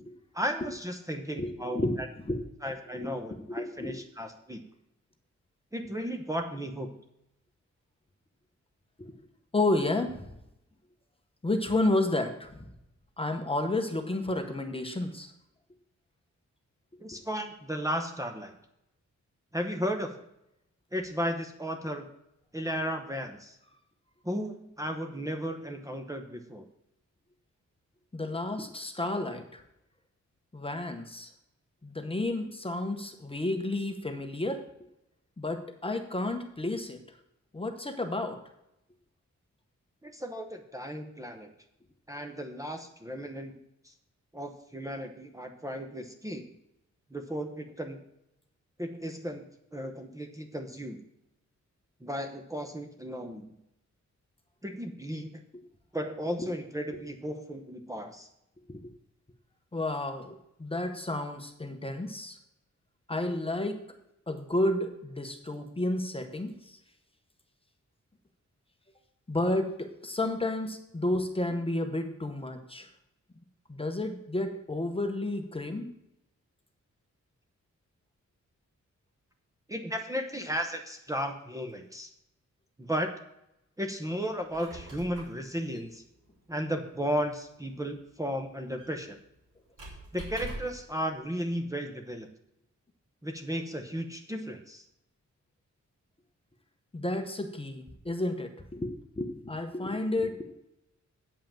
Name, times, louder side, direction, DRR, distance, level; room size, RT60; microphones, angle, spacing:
voice 1, 0.3-2.1 2.6-4.6 5.7-7.0 17.0-18.5 19.5-20.3 20.9-22.1 22.5-23.6 24.2-26.7 40.0-41.5 42.1-43.5 43.8-43.9 44.3-46.5 47.1-48.0 48.8-49.4 49.7-51.0 52.0-53.5 54.6-55.4 55.9-58.3 79.7-82.1 82.8-83.1 83.8-86.0 86.5-89.2 90.1-92.3 93.2-94.8, equal, 10° right, 4 dB, 0.7 m, -34 dB
voice 2, 1.3-2.0 2.2-2.5 3.0-3.1 3.6-4.0 9.0-9.1 9.5-10.3 11.4-12.7 13.2-15.3 28.1-29.6 30.5-31.3 31.8-34.7 35.4-37.0 37.5-38.4 55.5-55.6 56.4-56.5 58.7-58.9 59.7-62.4 63.1-63.9 64.3-66.8 69.3-72.9 73.7-75.9 96.9-100.4, left 2 dB, 20° left, 6 dB, 0.8 m, -31 dB
Squeak, 84.3-90.9, right 1 dB, 85° right, 3.6 m, -46 dB
8.8 x 5.7 x 7.2 m, 0.83 s
wide cardioid pair, 155°, 30 cm